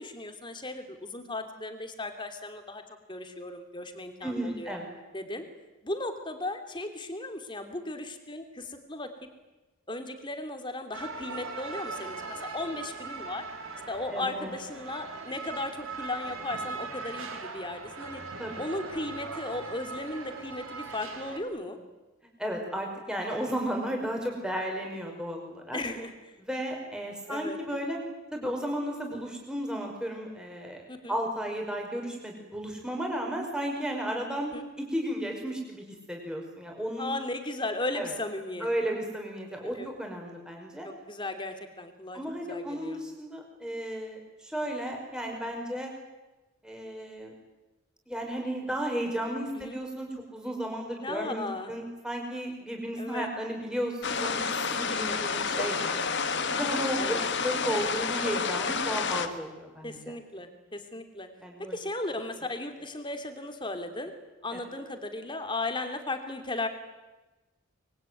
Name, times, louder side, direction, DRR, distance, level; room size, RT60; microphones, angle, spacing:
voice 1, 0.0-2.8 3.1-4.8 5.1-5.4 5.8-9.1 9.9-13.5 13.9-18.2 18.6-21.8 25.7-26.3 27.0-27.6 30.9-31.2 34.5-34.6 37.0-38.7 39.6-39.9 40.8-42.2 42.5-43.0 49.5-49.8 51.0-51.7 53.0-53.3 57.0-57.3 59.8-61.3 61.7-64.1 64.4-66.7, left 2 dB, 20° left, 6 dB, 2.9 m, -36 dB
voice 2, 4.2-4.9 14.1-14.5 18.4-18.5 22.4-25.8 26.4-28.0 28.3-37.1 38.0-38.1 38.6-40.9 42.1-45.9 46.6-47.3 48.1-56.0 56.5-60.0 61.4-61.7 64.5-64.6, equal, 5° right, 1 dB, 5.3 m, -34 dB
sound 1, 10.9-21.4, right 4 dB, 70° right, 3.9 m, -40 dB
sound 2, 54.0-59.3, left 5 dB, 50° left, 1.9 m, -29 dB
25.5 x 23.0 x 9.5 m, 1.1 s
head